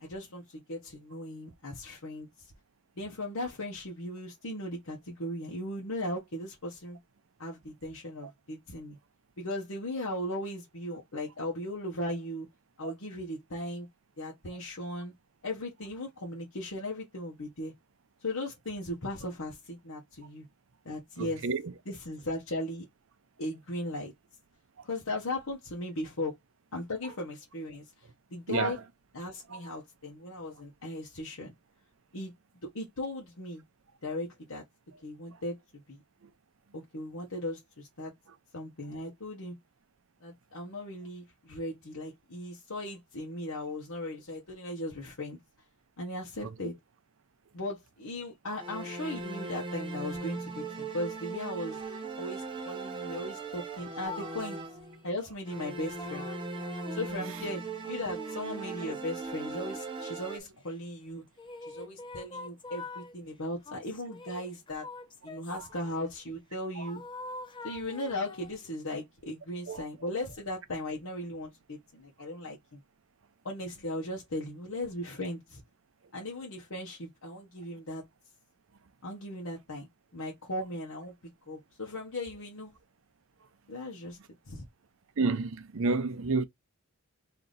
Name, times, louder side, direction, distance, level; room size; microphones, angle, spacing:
voice 1, 0.0-2.3 3.0-7.0 7.4-9.0 9.4-12.5 12.8-13.9 14.2-15.1 15.4-17.7 18.2-20.4 20.8-21.4 21.9-22.8 23.4-24.1 24.8-26.3 26.7-27.8 28.3-28.8 29.1-31.5 32.1-32.3 32.7-33.6 34.0-34.6 35.0-35.5 35.9-36.0 36.7-38.1 38.5-39.5 40.2-45.4 46.0-46.7 47.5-51.8 52.2-54.6 55.0-56.3 56.9-61.2 61.7-64.9 65.2-67.0 67.6-72.8 73.4-75.6 76.1-78.0 79.0-81.1 81.5-82.7 83.7-84.2 84.5-84.6, left 1 dB, 70° left, 1.1 m, -37 dB
voice 2, 21.2-21.7 28.5-28.7 29.5-29.6 65.6-65.7 66.8-66.9 69.7-69.8 85.2-86.4, right 4 dB, 60° right, 0.6 m, -30 dB
sound 1, 48.6-55.0 55.5-60.4, right 3 dB, 20° right, 0.8 m, -39 dB
sound 2, 54.0-55.2 56.0-60.3 61.4-63.2 63.7-66.0 66.9-68.7, left 3 dB, 20° left, 0.6 m, -45 dB
3.3 x 2.8 x 4.0 m
head